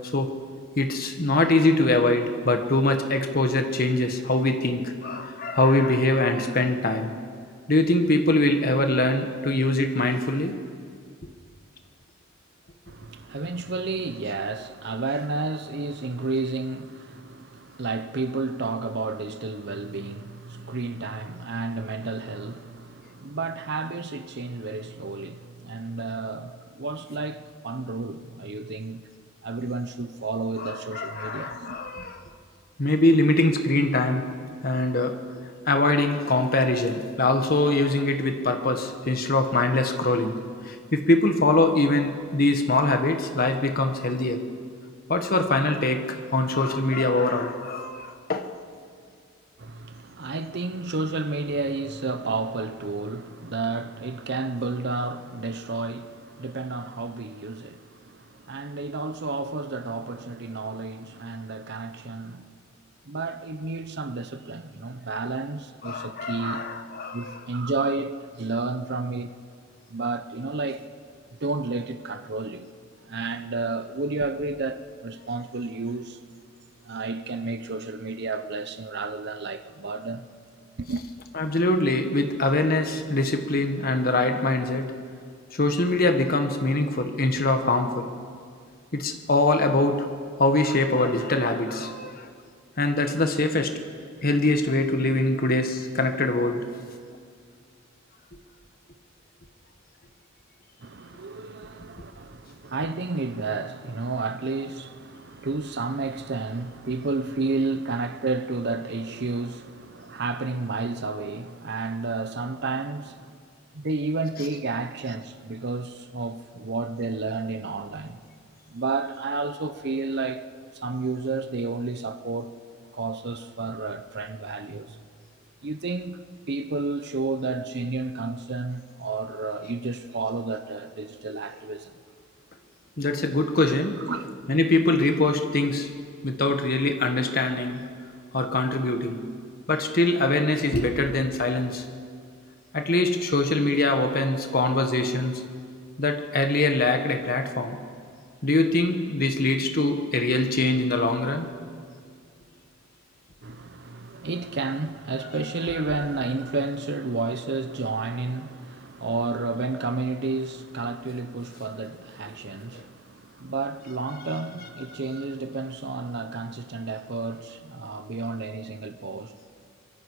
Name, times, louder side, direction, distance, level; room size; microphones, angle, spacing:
voice 1, 0.8-7.1 7.7-10.6 30.6-32.2 32.8-34.3 34.6-35.2 35.6-40.3 40.6-44.4 45.1-48.5 65.8-67.4 81.3-84.9 85.5-88.1 88.9-90.1 90.4-92.3 92.8-93.7 94.2-96.6 133.0-134.0 134.5-135.9 136.2-137.8 138.3-139.2 139.7-141.8 142.7-145.4 146.0-147.8 148.4-151.5 162.7-162.8, left 2 dB, 50° left, 1.5 m, -23 dB
voice 2, 12.9-29.0 29.4-31.8 49.6-62.5 63.0-66.7 67.1-69.3 69.9-70.9 71.4-72.7 73.1-76.2 76.8-80.3 80.8-81.0 100.8-113.4 113.7-118.2 118.7-120.4 120.7-122.5 122.9-125.0 125.6-126.2 126.5-131.9 134.1-134.2 153.4-169.3, right 3 dB, 60° right, 0.8 m, -31 dB
24.5 x 22.0 x 4.9 m
head